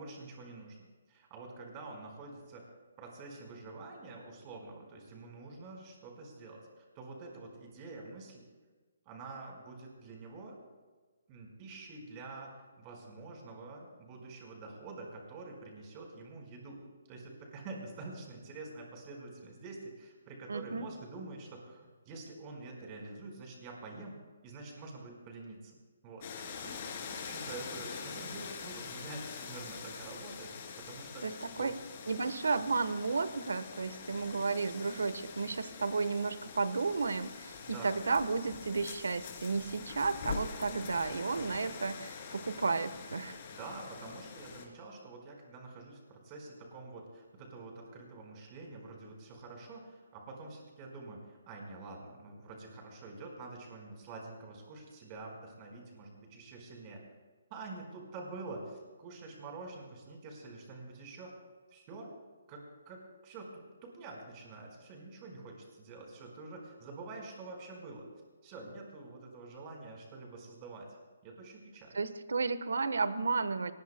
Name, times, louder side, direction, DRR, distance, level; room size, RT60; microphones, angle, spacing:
voice 1, 0.0-2.7 3.0-8.4 9.0-10.6 11.3-16.8 17.1-24.2 24.4-25.8 26.0-31.2 31.5-31.7 37.6-37.9 43.5-57.0 57.5-61.3 61.7-62.1 62.5-63.5 63.8-68.1 68.4-70.9 71.2-72.0, right 3 dB, 25° right, 0 dB, 4.7 m, -47 dB
voice 2, 20.5-20.9 31.2-31.8 32.1-43.4 71.9-73.7, right 4 dB, 90° right, 12 dB, 1.1 m, -33 dB
sound 1, 26.2-44.6, left 6 dB, 35° left, 3.1 m, -45 dB
25.0 x 20.5 x 2.2 m, 1.4 s
hypercardioid pair, 165°, 0 cm